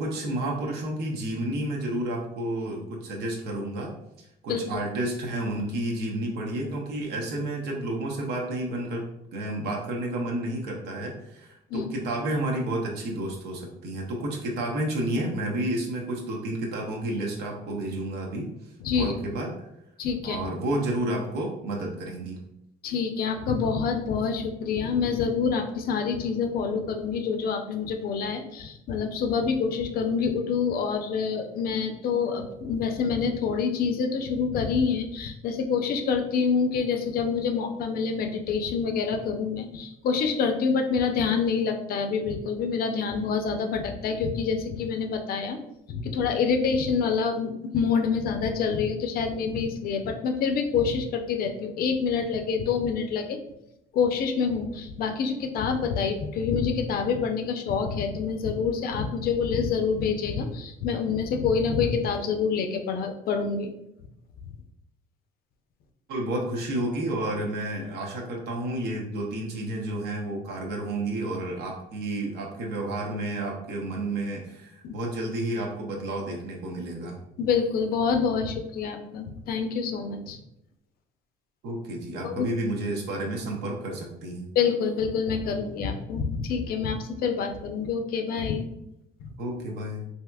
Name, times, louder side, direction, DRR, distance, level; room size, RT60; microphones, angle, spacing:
voice 1, 0.0-3.9 4.2-18.5 18.9-19.5 20.2-22.4 66.1-77.2 81.6-84.5 89.4-90.0, right 1 dB, 75° right, 0 dB, 0.8 m, -31 dB
voice 2, 20.0-20.5 22.8-45.6 45.9-53.4 53.9-63.7 74.8-75.0 77.4-80.4 82.2-82.5 84.6-88.7 89.2-89.3, left 5 dB, 60° left, 5 dB, 0.5 m, -27 dB
3.4 x 2.8 x 2.2 m, 0.81 s
cardioid pair, 110°, 17 cm